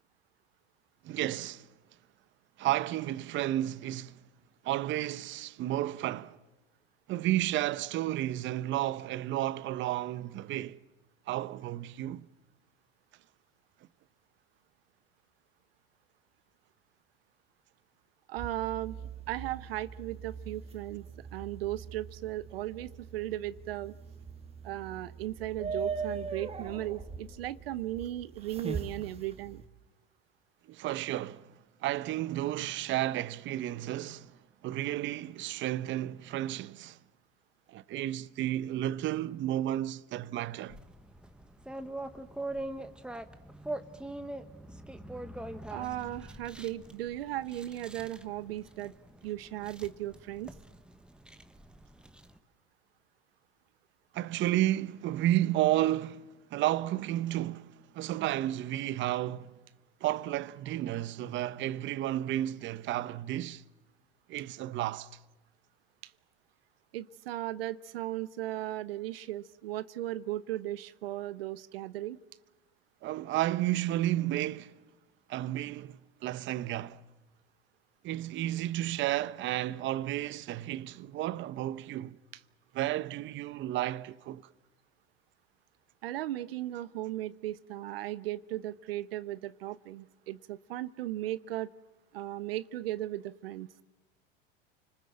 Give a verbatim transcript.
Yes, hiking with friends is always more fun. We share stories and laugh a lot along the way. How about you? Um, I have hiked with a few friends, and those trips were always filled with uh, uh, insider jokes and great memories. It's like a mini reunion every time. For sure. I think those shared experiences really strengthen friendships. It's the little moments that matter. Soundwalk recording track fourteen, skateboard going past. Uh, agreed. Do you have any other hobbies that you share with your friends? Actually, we all love cooking too. Sometimes we have potluck dinners where everyone brings their favorite dish. It's a blast. It's uh, that sounds uh, delicious. What's your go-to dish for those gathering? Um, I usually make a meal lasagna. It's easy to share and always a hit. What about you? Where do you like to cook? I love making a homemade pasta. I get to the creative with the toppings. It's a fun to make a uh, make together with the friends.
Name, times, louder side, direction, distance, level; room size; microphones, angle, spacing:
voice 1, 1.0-1.7 2.6-4.2 4.6-6.4 7.1-10.8 11.3-12.3 30.7-31.5 31.8-34.3 34.6-37.0 37.7-40.8 54.1-59.5 60.0-63.6 64.3-65.1 73.0-74.8 75.3-77.0 78.0-82.2 82.7-84.4, right 14 dB, 40° right, 0.8 m, -32 dB
voice 2, 18.3-19.0 19.3-21.0 21.3-23.9 24.6-29.6 45.7-48.9 49.2-50.5 66.0-66.1 66.9-72.2 86.0-91.7 92.1-93.7, right 14 dB, 80° right, 0.8 m, -36 dB
sound 1, 18.4-29.7, right 5 dB, 20° right, 1.8 m, -41 dB
sound 2, 40.7-52.4, right 1 dB, 5° right, 1.2 m, -43 dB
29.5 x 20.0 x 7.6 m
hypercardioid pair, 95°, 29 cm